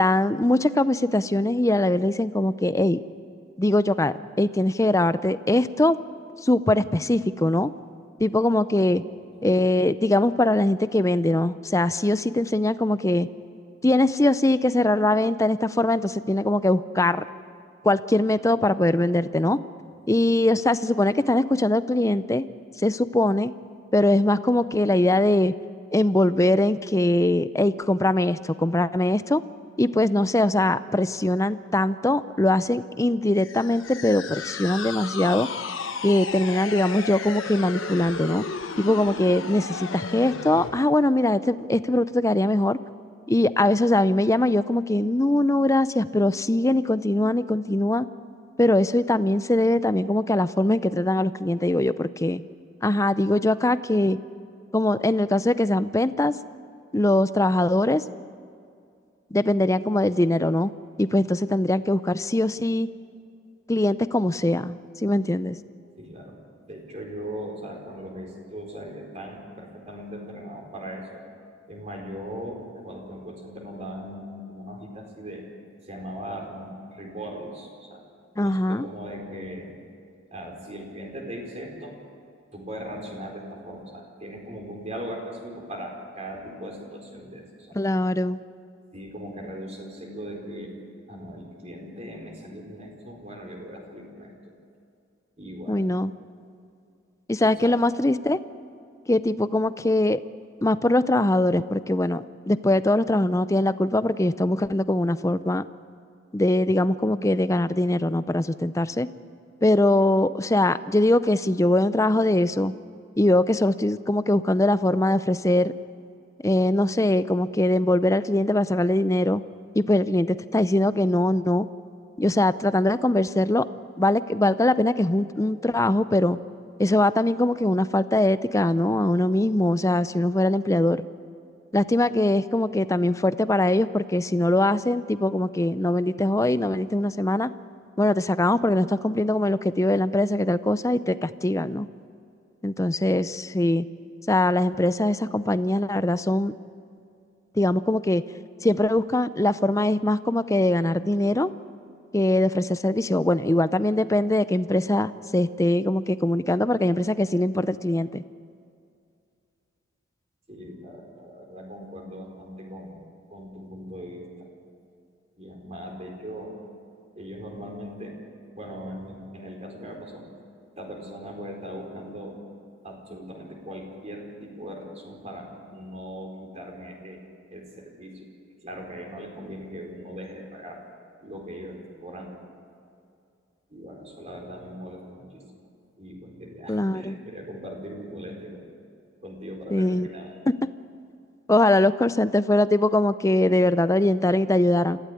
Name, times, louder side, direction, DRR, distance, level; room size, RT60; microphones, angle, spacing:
voice 1, 0.0-3.0 3.6-6.0 6.4-7.7 8.2-9.0 9.4-13.3 13.8-17.2 17.8-19.6 20.1-22.4 22.8-23.5 23.9-25.5 25.9-29.4 29.8-35.5 36.0-38.4 38.8-42.8 43.3-48.1 48.6-52.4 52.8-54.2 54.7-56.3 56.9-58.0 59.3-60.7 61.0-62.9 63.7-65.6 78.4-78.9 87.8-88.4 95.7-96.1 97.3-98.4 99.1-100.2 100.6-105.6 106.3-109.1 109.6-112.7 113.2-115.7 116.4-119.4 119.7-121.7 122.2-123.6 124.0-126.4 126.8-131.0 131.7-137.5 138.0-141.9 142.6-143.9 144.3-146.5 147.6-148.2 148.6-151.5 152.1-158.2 186.7-187.2 189.7-190.1 191.5-195.0, left 1 dB, 15° left, 14 dB, 0.5 m, -22 dB
sound 1, 33.4-40.8, left 5 dB, 85° left, 1.1 m, -33 dB
voice 2, 66.0-66.4 66.6-71.2 71.7-75.5 75.8-78.1 78.4-79.8 80.3-81.9 82.5-87.9 88.9-90.8 91.1-94.6 95.4-95.9 97.4-97.8 129.6-129.7 160.5-164.5 165.4-166.5 167.2-168.2 168.5-170.3 170.8-172.4 172.8-177.2 177.5-178.3 178.6-180.8 181.2-182.4 183.7-185.4 186.0-188.7 189.2-190.4, equal, 35° right, 1 dB, 4.5 m, -39 dB
26.5 x 15.5 x 9.8 m, 2.4 s
head